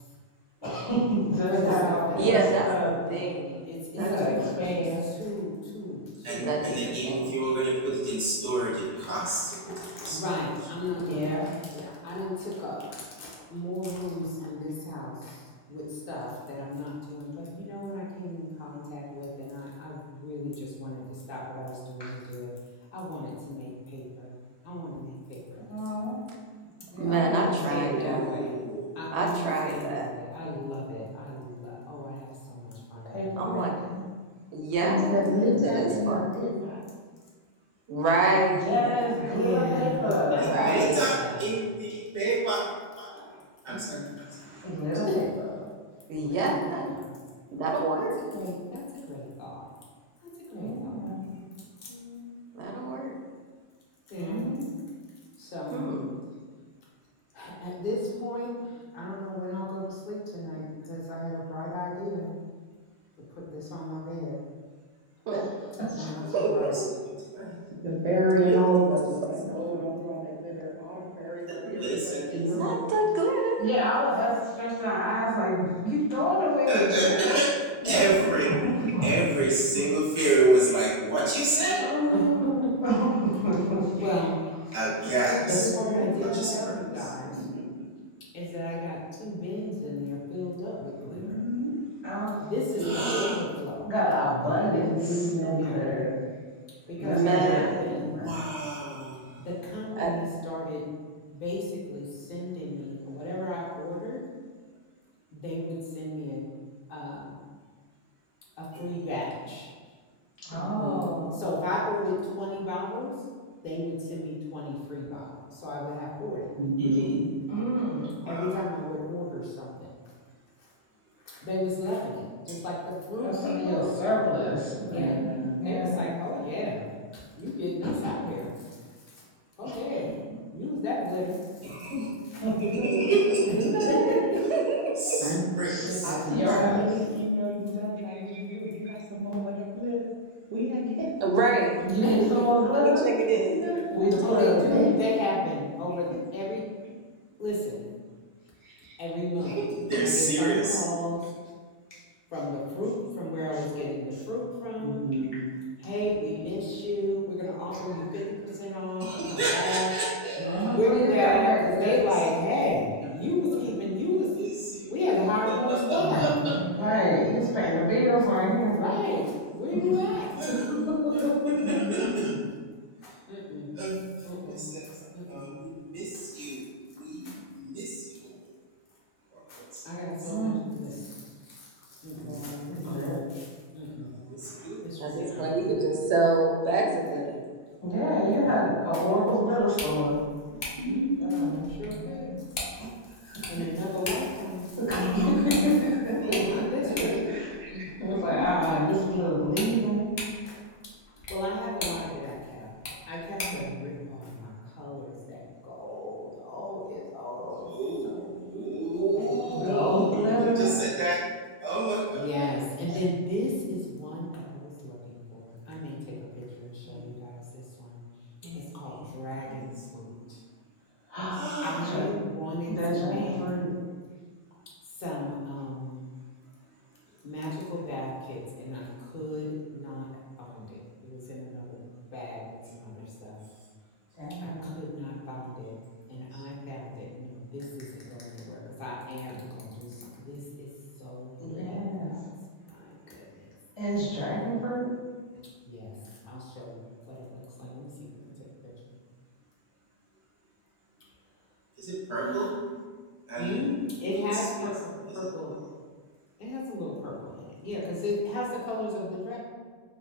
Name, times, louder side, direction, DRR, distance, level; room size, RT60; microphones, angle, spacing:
voice 1, 0.6-3.0 3.9-5.1 7.4-7.7 8.0-8.2 10.9-11.5 22.0-22.1 25.7-26.2 26.9-27.7 33.0-34.0 38.5-41.1 41.5-42.1 42.6-43.3 44.6-45.6 47.0-47.1 50.6-51.1 54.1-54.6 65.3-66.4 69.6-69.8 70.1-70.4 72.3-72.5 73.4-77.5 78.4-79.1 79.5-80.5 80.9-81.4 81.8-84.3 84.6-85.1 92.0-92.4 92.9-93.4 93.8-96.2 97.0-98.4 110.4-111.3 111.8-111.9 114.0-114.2 116.0-116.1 117.5-118.1 123.1-125.3 125.6-126.1 126.3-126.4 127.8-128.5 129.6-130.0 130.3-130.4 132.4-134.1 135.6-136.8 137.7-137.8 138.6-138.7 141.8-143.1 143.9-144.7 149.9-150.0 153.5-154.3 154.6-154.7 156.4-156.9 157.7-158.2 159.3-159.4 160.4-162.0 165.4-165.8 166.7-168.8 169.2-169.3 169.7-169.9 170.5-171.7 174.2-174.3 179.9-180.6 182.7-183.1 185.3-185.9 187.1-187.2 187.8-190.2 191.2-192.4 193.2-193.5 194.8-197.5 198.0-200.1 203.3-203.7 207.5-207.9 209.5-210.8 221.1-221.4 221.8-222.0 222.7-223.7 234.2-234.7 241.4-242.1 243.8-244.9 254.5-254.6 255.7-255.8, equal, 25° left, -8 dB, 0.8 m, -28 dB
voice 2, 1.5-2.5 3.0-3.2 3.6-4.7 5.2-6.8 9.2-22.5 22.9-24.3 24.6-25.8 27.1-28.5 28.9-33.2 35.6-35.7 36.0-36.1 39.3-40.0 40.3-41.4 43.7-44.0 45.0-45.2 46.2-47.1 47.9-48.1 48.3-49.7 50.2-51.1 51.8-52.2 54.1-54.5 55.4-55.8 57.3-62.3 63.4-64.4 65.9-66.7 74.1-74.2 77.8-78.0 82.1-82.7 84.0-84.4 85.4-87.4 88.3-91.4 92.4-93.9 95.6-95.8 96.9-98.1 99.4-100.9 101.4-104.2 105.3-106.4 106.9-107.4 108.6-109.7 111.3-113.1 113.6-116.5 118.3-119.9 121.3-123.8 124.9-125.2 125.6-126.8 127.4-128.7 129.1-129.2 129.6-130.1 130.5-131.4 132.3-132.4 133.4-133.5 133.9-134.4 142.0-142.2 144.2-146.6 147.4-147.8 149.0-149.6 150.0-151.3 152.3-155.0 155.8-159.9 160.7-164.3 164.9-166.2 168.7-169.2 169.5-170.3 171.9-172.3 173.0-173.7 174.2-175.5 176.4-176.5 177.2-177.3 179.5-182.6 182.8-183.5 183.7-184.1 184.8-185.6 188.2-188.5 190.8-191.4 191.8-192.3 193.3-194.8 196.4-197.1 197.7-198.5 200.4-200.6 201.3-202.7 203.1-207.7 208.0-209.3 209.6-210.8 212.1-216.0 216.4-218.0 218.7-220.4 221.6-223.4 225.0-226.0 227.2-230.1 230.4-231.8 232.1-233.4 234.4-235.7 236.1-240.7 241.0-242.3 242.6-243.5 245.6-245.9 246.2-248.3 252.2-252.5 253.4-255.5 256.4-259.4, left 1 dB, 55° left, -5 dB, 0.8 m, -33 dB
voice 3, 2.2-3.6 3.9-4.2 4.6-4.9 6.4-7.3 27.0-28.3 29.1-30.1 33.4-33.7 34.5-35.3 35.6-36.3 37.9-38.9 40.4-41.0 46.1-46.9 47.5-48.2 52.5-53.2 55.7-56.0 65.3-65.4 66.3-66.8 72.3-73.7 92.8-93.3 97.0-98.0 100.0-100.1 110.5-111.1 133.5-135.2 138.1-138.6 141.2-141.8 142.3-143.6 148.6-149.0 182.2-182.8 185.0-187.4 189.0-189.3 196.3-196.4 196.9-197.8, right 3 dB, 75° right, -1 dB, 0.8 m, -28 dB
voice 4, 6.2-10.4 27.8-28.9 40.0-42.7 43.6-44.0 44.2-44.7 51.2-51.5 66.2-66.8 67.3-67.6 68.7-68.8 71.5-72.3 76.7-77.5 77.8-78.5 79.0-82.0 84.7-85.7 86.2-87.1 92.8-93.5 97.9-99.5 108.7-108.9 116.8-117.3 118.2-118.6 131.6-132.2 132.6-133.9 135.0-136.1 136.4-136.6 149.4-150.8 159.0-160.8 164.1-164.9 165.4-166.5 166.9-167.0 170.3-172.3 173.7-174.1 174.4-178.1 179.3-179.8 184.6-184.8 196.2-196.6 207.7-211.2 211.6-212.5 212.9-213.0 216.8-217.0 218.4-219.1 219.5-220.3 221.3-221.9 236.3-236.4 251.8-252.5 253.3-253.7 254.1-255.3, right 2 dB, 30° right, -8 dB, 0.9 m, -30 dB
voice 5, 34.8-36.8 67.4-67.5 67.8-72.8 81.6-81.7 85.2-86.7 87.3-87.7 91.1-91.8 94.7-96.2 116.5-117.3 124.9-125.6 135.2-135.5 136.0-140.1 140.5-141.1 143.5-144.0 144.7-144.9 149.9-150.1 154.8-155.4 166.0-167.4 171.6-171.7 190.8-191.4 194.9-195.5, equal, 55° right, -5 dB, 0.4 m, -29 dB
sound 1, 189.6-203.7, left 2 dB, 80° left, 0.9 m, -40 dB
2.5 x 2.1 x 3.2 m, 1.5 s
omnidirectional pair, 1.2 m